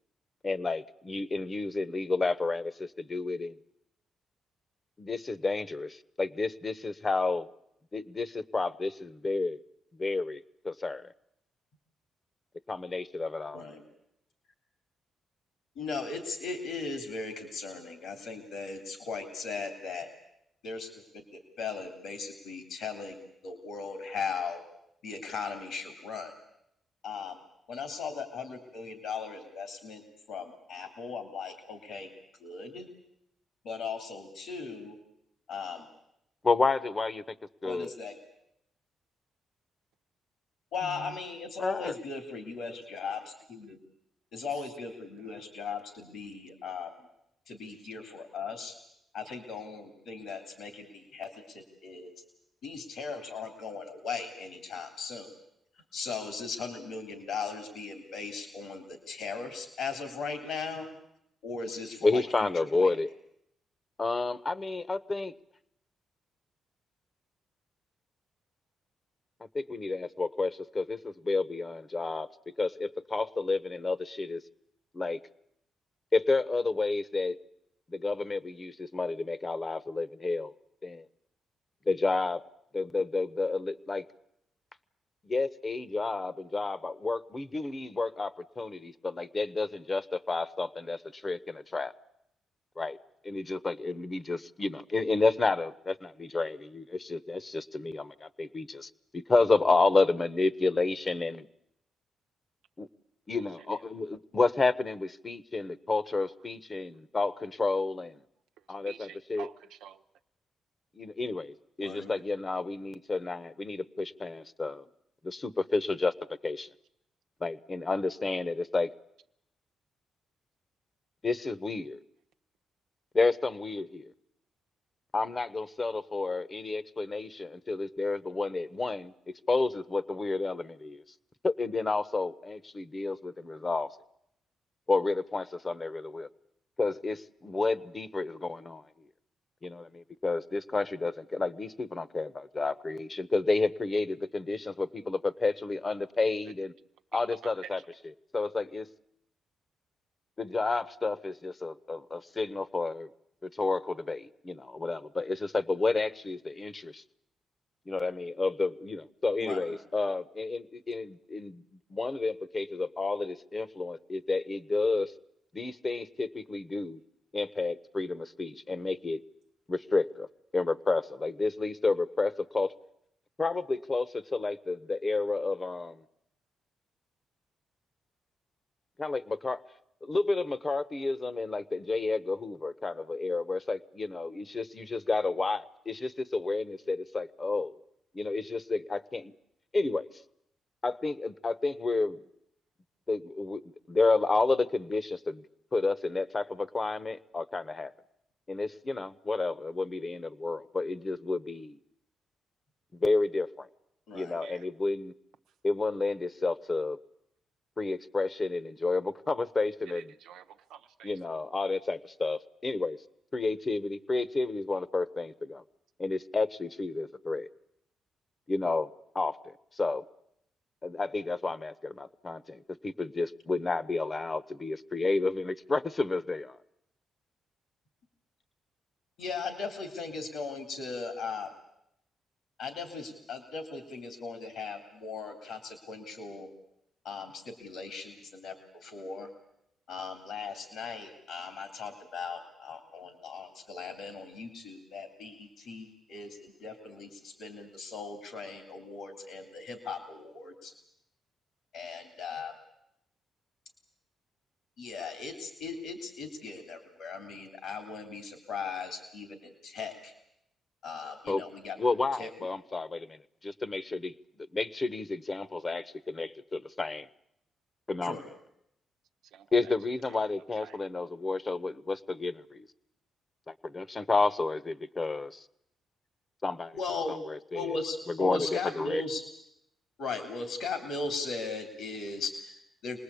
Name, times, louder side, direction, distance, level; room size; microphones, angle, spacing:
voice 1, 0.4-3.5 5.0-7.5 7.9-9.6 10.0-11.1 12.7-13.6 36.4-37.3 37.6-37.9 41.6-41.9 62.0-63.1 64.0-65.3 69.5-72.3 72.6-74.4 74.9-75.2 76.1-77.4 77.9-80.5 80.8-81.0 81.9-82.4 82.7-84.0 85.2-91.9 92.8-93.0 93.2-101.5 102.8-102.9 103.3-108.2 108.7-109.5 111.0-114.8 115.2-116.1 116.4-116.7 117.4-118.9 121.2-122.0 123.1-124.1 125.1-131.0 131.4-133.9 134.9-136.3 136.8-138.8 139.6-146.7 147.1-147.8 148.3-148.9 150.4-153.1 153.4-157.0 157.9-161.6 161.9-165.1 165.5-167.0 167.3-169.2 169.7-170.3 170.5-172.7 173.4-176.0 179.0-179.6 180.0-187.7 188.1-189.3 189.7-190.1 190.8-192.2 193.1-193.6 193.9-195.4 195.7-197.9 198.5-201.8 202.9-203.7 204.1-205.1 205.6-207.0 207.8-210.1 211.0-213.0 213.3-215.6 216.0-217.5 218.5-218.9 219.1-220.1 220.8-226.6 261.3-261.4 261.8-264.1 264.5-267.1 267.9-268.2 269.5-272.7 273.5-275.4 276.4-276.8 277.1-277.8 278.1-279.0, left 3 dB, 35° left, 1.1 m, -30 dB
voice 2, 15.7-20.1 20.6-24.6 25.0-26.3 27.0-27.4 27.7-30.0 30.3-32.1 32.4-32.9 33.6-35.0 35.5-35.9 37.6-38.1 40.7-43.8 44.3-46.9 47.5-48.7 49.1-52.1 52.6-55.3 55.9-60.9 61.4-62.9 111.8-112.1 159.4-159.6 204.1-204.4 229.2-231.5 232.6-236.5 237.0-239.3 239.9-250.7 251.7-252.5 254.8-260.1 260.8-261.8 262.2-262.3 268.0-268.3 276.8-277.2 277.5-279.2 280.0-283.0, left 4 dB, 85° left, 3.3 m, -38 dB
voice 3, 40.8-41.2 45.4-45.5 108.9-110.0 204.4-204.6 209.9-211.1 269.3-269.5 270.6-270.8, right 9 dB, 90° right, 0.9 m, -48 dB
26.5 x 19.5 x 8.5 m
cardioid pair, 70°, 0 cm